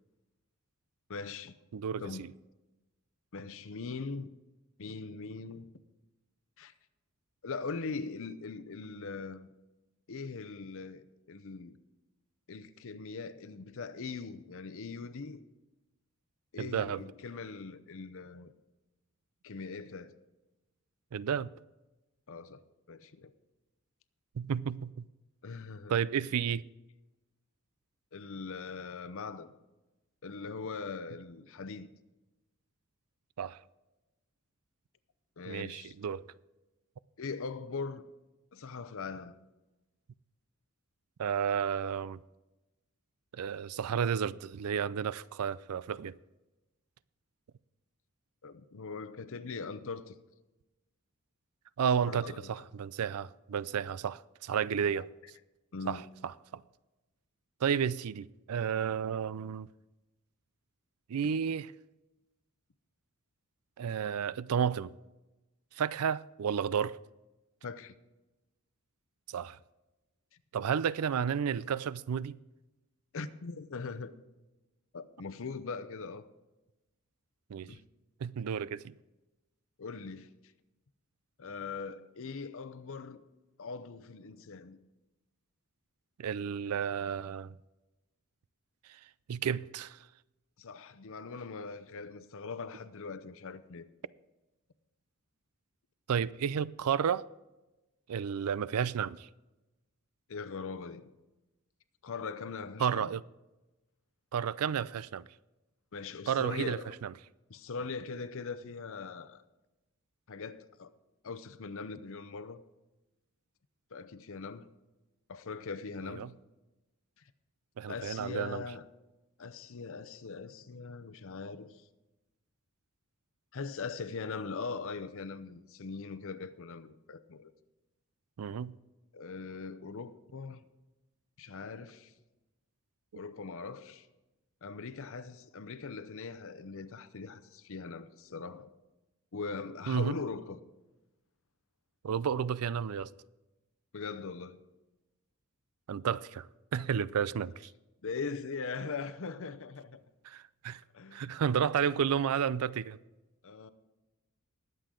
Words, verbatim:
ماشي. دورك يا طب سيدي. ماشي. مين مين مين لا قول لي ال ال ال ايه ال ال الكيمياء البتاع اي يو، يعني اي يو دي ايه الذهب. الكلمة ال- ال- الكيميائية بتاعتها؟ الذهب. اه صح ماشي. طيب اف اي. المعدن اللي هو الحديد. صح. ماشي ماشي. دورك. ايه اكبر صحراء في العالم؟ آه... آه... صحراء ديزرت اللي هي عندنا في, ق... في افريقيا. هو كاتب لي انتاركتيك. اه صحراء وانتاركتيكا انتاركتيك. صح، بنساها بنساها صح، الصحراء الجليدية. صح امم صح صح. طيب يا سيدي، آم... ايه آه... الطماطم فاكهة ولا خضار؟ فاكهة. صح. طب هل ده كده معناه ان الكاتشب سموذي؟ المفروض بقى كده اه. ماشي. دورك يا سيدي. قول لي آه ايه اكبر عضو في الانسان؟ ال... آه، الكبد. صح. دي معلومة انا ما- مستغربها لحد دلوقتي، مش عارف ليه. طيب ايه القارة اللي ما فيهاش نمل؟ ايه الغرابة دي؟ قارة كاملة ما فيهاش نمل؟ قارة قارة كاملة ما فيهاش نمل. ماشي. القارة الوحيدة اللي ما استراليا. فيهاش نمل. استراليا كده كده فيها حاجات اوسخ من النمل مليون مرة، فاكيد فيها نمل. افريقيا فيها نمل. ايوه، احنا فهنا اسيا. عندنا نمل. اسيا اسيا اسيا مش عارف. حاسس اسيا فيها نمل. اه ايوه فيها نمل، الصينيين وكده بياكلوا نمل وحاجات مقرفة. مهم. آه، اوروبا مش عارف. اوروبا ما اعرفش. امريكا، حاسس امريكا اللاتينيه اللي تحت دي حاسس فيها نمل الصراحه. وهقول مهم. اوروبا. اوروبا اوروبا فيها نمل يا اسطى. بجد والله؟ انتاركتيكا اللي ما فيهاش نمل. ده ايه س- يا انت رحت عليهم كلهم ما عدا انتاركتيكا. آه،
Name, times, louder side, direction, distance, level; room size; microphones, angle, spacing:
voice 1, 1.1-1.5 2.0-2.2 3.3-4.4 4.8-5.7 6.6-6.7 7.4-9.5 10.1-11.8 12.5-15.4 16.5-18.5 19.4-20.1 22.3-22.6 22.9-23.3 25.4-26.0 28.1-29.5 30.2-31.9 35.4-35.9 37.2-38.1 38.5-39.3 48.4-50.2 52.0-52.5 54.9-55.0 55.7-56.1 67.6-67.9 73.1-74.1 74.9-76.3 77.7-77.8 79.8-80.3 81.4-83.2 83.6-84.8 90.6-93.9 100.3-101.1 102.0-103.1 105.9-106.9 107.5-109.4 110.3-110.9 111.2-112.6 113.9-114.7 115.3-116.3 117.9-118.8 119.4-121.8 123.5-127.5 129.1-130.6 131.4-132.1 133.1-134.1 134.6-138.7 139.3-140.6 143.9-144.6 148.0-150.0 150.9-151.4 153.4-153.7, left 4 dB, 65° left, 0.7 m, -41 dB
voice 2, 1.7-2.3 16.6-17.0 21.1-21.5 24.4-25.1 25.9-26.6 33.4-33.6 35.5-36.2 41.2-42.2 43.3-46.1 51.8-55.1 55.9-56.6 57.6-59.7 61.1-61.7 63.8-64.9 65.7-67.0 69.3-69.6 70.5-72.4 77.5-77.7 78.2-78.9 86.2-87.5 89.3-90.0 96.1-97.3 98.1-99.3 102.8-103.2 104.3-105.2 106.3-107.1 116.0-116.3 117.8-118.6 128.4-128.7 139.9-140.1 142.0-143.1 145.9-146.5 146.7-147.7 150.2-150.8 151.1-153.0, right 7 dB, 85° right, 0.4 m, -32 dB
20.0 x 7.8 x 3.8 m
head